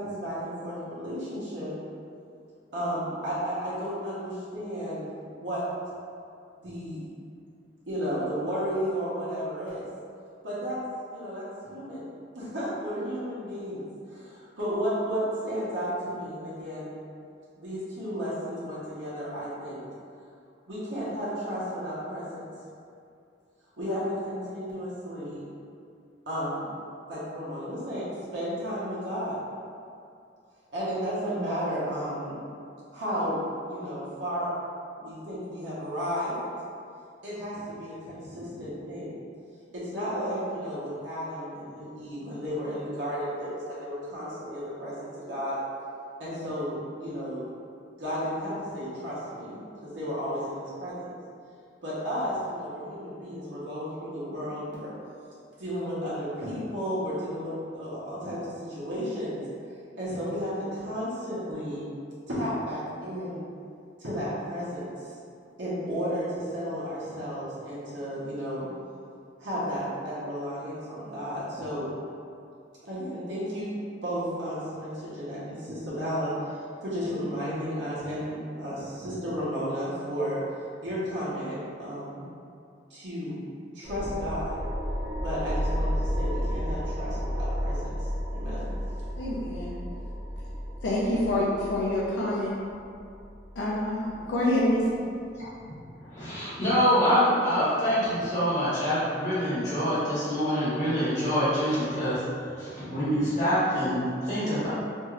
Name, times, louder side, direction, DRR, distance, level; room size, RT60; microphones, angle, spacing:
voice 1, 0.0-1.7 2.7-5.6 6.6-7.1 7.9-9.8 10.4-10.8 11.1-11.5 11.7-12.0 12.3-16.9 17.6-19.8 20.7-22.4 23.8-25.5 26.3-26.7 27.1-29.4 30.7-32.4 32.9-33.4 33.7-34.5 35.0-36.3 37.2-39.1 39.7-45.6 46.2-47.4 48.0-49.6 49.9-51.1 51.8-54.9 55.6-59.4 60.0-61.9 62.3-63.4 64.0-65.1 65.6-68.7 69.4-71.9 72.9-73.7 74.0-80.4 80.8-82.3 82.9-83.4 83.7-84.6 85.2-88.7, equal, 75° right, -10 dB, 0.8 m, -33 dB
sound 1, 83.8-94.9, equal, 15° right, 0.6 m, -32 dB
voice 2, 89.2-89.8 90.8-92.5 93.6-95.0, left 1 dB, 80° left, -6 dB, 0.4 m, -26 dB
voice 3, 96.1-102.2 102.6-104.7, equal, 40° left, -13 dB, 1.3 m, -25 dB
3.1 x 2.6 x 2.3 m, 2.4 s
head